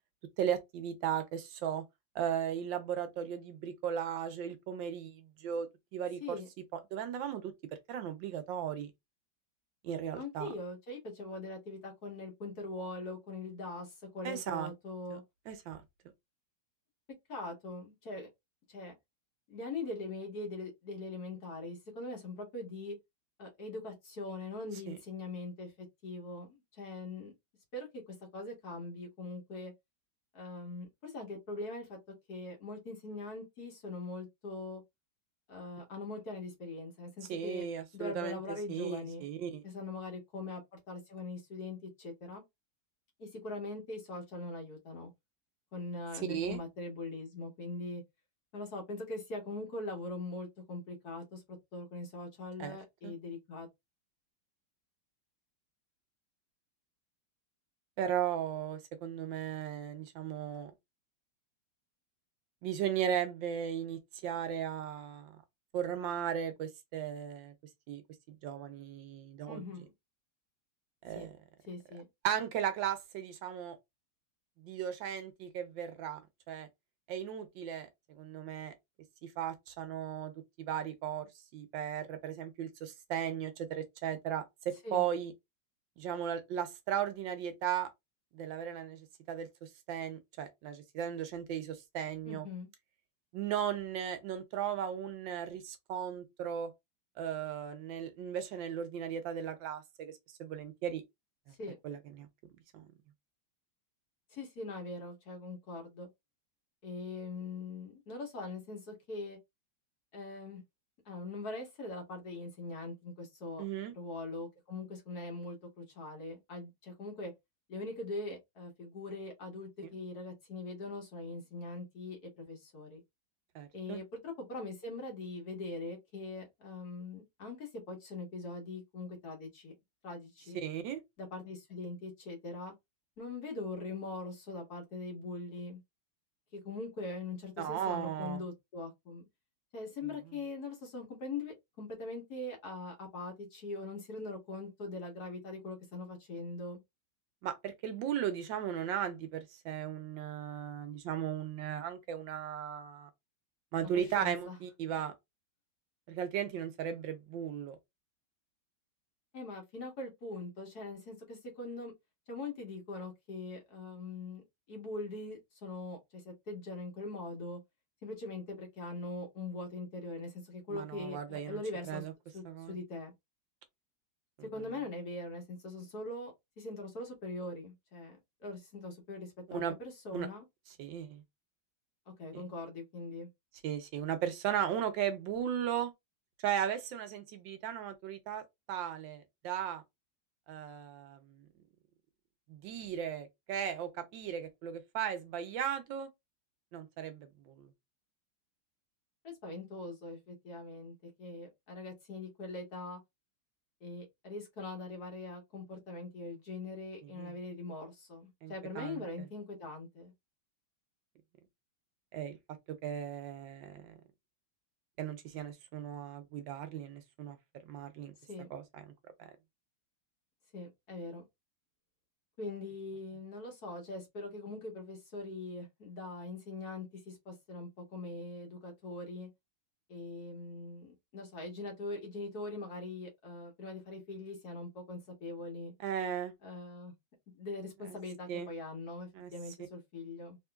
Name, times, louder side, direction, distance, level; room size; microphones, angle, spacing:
voice 1, 0.4-1.8 2.1-6.4 6.7-7.5 7.9-8.9 9.8-10.5 14.2-14.7 15.1-15.2 15.5-15.8 24.9-25.0 37.3-39.6 46.3-46.6 52.6-52.8 53.0-53.1 58.0-60.7 62.6-65.4 65.7-67.5 67.9-68.0 68.3-69.6 71.0-71.4 72.2-73.8 74.6-76.7 77.1-78.7 79.2-80.3 80.6-81.3 81.5-85.3 86.0-87.9 88.3-92.5 93.3-96.7 97.2-100.1 100.4-101.0 101.8-102.3 102.7-102.9 113.6-113.9 123.5-124.0 130.5-131.0 137.6-138.4 147.4-153.1 153.7-155.1 156.1-157.8 170.7-171.6 171.9-172.1 172.4-172.8 174.4-174.5 179.5-179.7 180.1-180.3 180.8-181.2 182.3-182.5 183.6-185.9 186.4-188.4 188.7-189.8 190.5-191.5 192.5-196.1 196.7-197.7 207.0-207.3 208.4-209.0 212.1-212.4 212.7-214.0 215.0-217.4 217.6-218.1 218.5-218.8 219.2-219.3 235.8-236.3 237.8-238.0 238.3-238.5 239.1-239.3, right 9 dB, 80° right, 1.4 m, -36 dB
voice 2, 10.1-15.2 17.3-18.3 18.7-18.9 19.5-23.0 23.4-27.3 27.7-29.7 30.3-32.0 32.3-34.8 35.5-37.7 37.9-39.2 39.6-42.4 43.2-45.1 45.7-48.0 48.5-51.4 51.7-53.7 69.5-69.9 71.1-71.3 71.7-72.1 84.8-85.1 92.2-92.7 101.6-101.8 104.3-106.1 106.8-109.4 110.1-110.6 111.0-113.6 113.9-117.3 117.7-123.0 123.7-129.7 130.0-130.6 131.2-132.7 133.2-135.8 136.5-139.2 139.7-146.8 153.8-154.5 159.3-161.9 162.3-164.4 164.7-167.6 168.0-172.0 172.3-173.1 174.5-180.4 182.2-183.3 199.2-203.0 203.8-210.1 218.3-218.5 220.5-221.2 222.4-229.3 229.9-235.7 236.4-236.9 237.3-240.4, left 2 dB, 55° left, 1.7 m, -42 dB
3.6 x 3.0 x 2.3 m
omnidirectional pair, 2.1 m